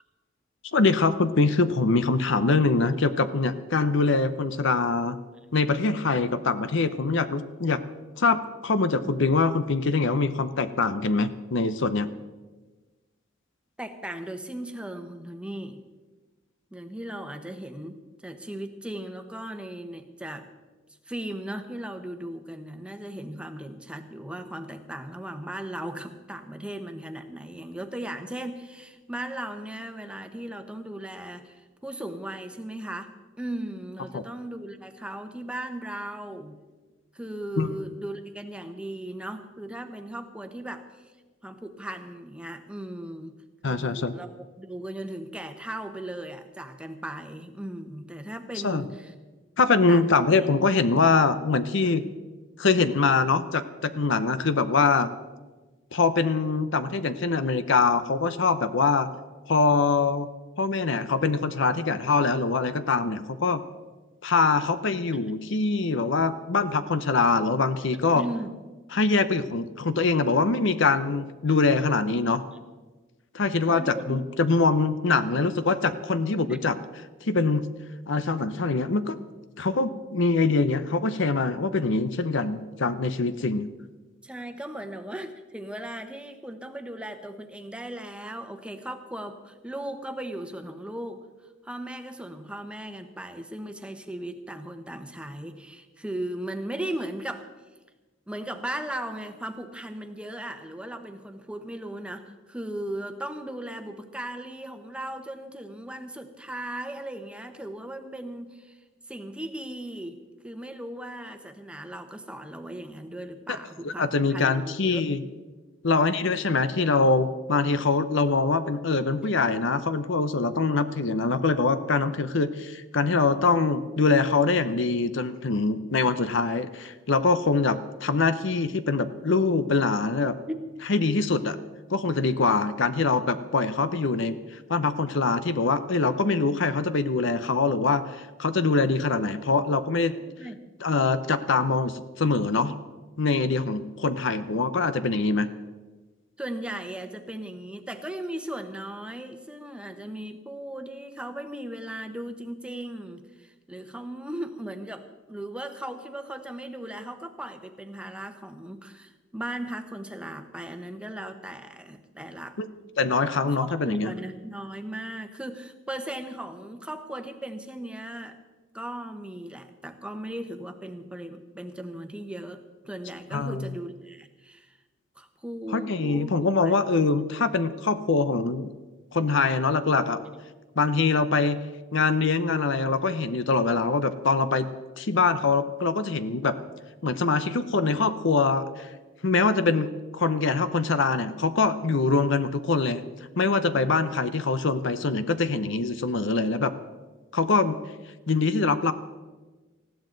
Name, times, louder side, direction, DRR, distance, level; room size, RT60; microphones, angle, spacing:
voice 1, 0.7-5.2 5.5-7.8 8.2-12.1 34.1-34.2 37.6-37.7 43.6-44.1 48.6-48.8 49.6-52.0 52.6-55.1 55.9-59.1 59.5-60.3 60.6-63.6 64.2-68.2 68.9-72.4 73.3-76.7 77.2-77.7 78.1-79.2 79.6-83.7 113.5-113.6 113.8-115.2 115.8-130.4 130.9-131.6 131.9-140.1 140.8-142.7 143.2-145.5 163.0-164.1 173.3-173.7 175.7-178.7 179.1-180.2 180.8-181.6 181.9-184.7 185.0-186.5 187.0-188.9 189.2-193.0 193.4-196.7 197.3-197.8 198.3-198.9, left 4 dB, 65° left, 12 dB, 0.7 m, -23 dB
voice 2, 13.8-15.8 16.7-20.5 21.1-36.6 37.1-41.1 41.4-43.4 43.6-44.3 44.6-49.1 49.9-50.5 68.1-68.6 71.5-71.6 73.7-74.2 76.5-76.6 83.5-83.6 84.2-97.5 98.3-110.2 110.4-115.0 130.5-130.6 140.2-140.6 144.4-144.6 146.4-162.6 163.5-168.4 168.7-174.8 175.2-176.9, right 1 dB, 5° right, 7 dB, 1.1 m, -37 dB
19.5 x 15.0 x 3.9 m, 1.3 s
head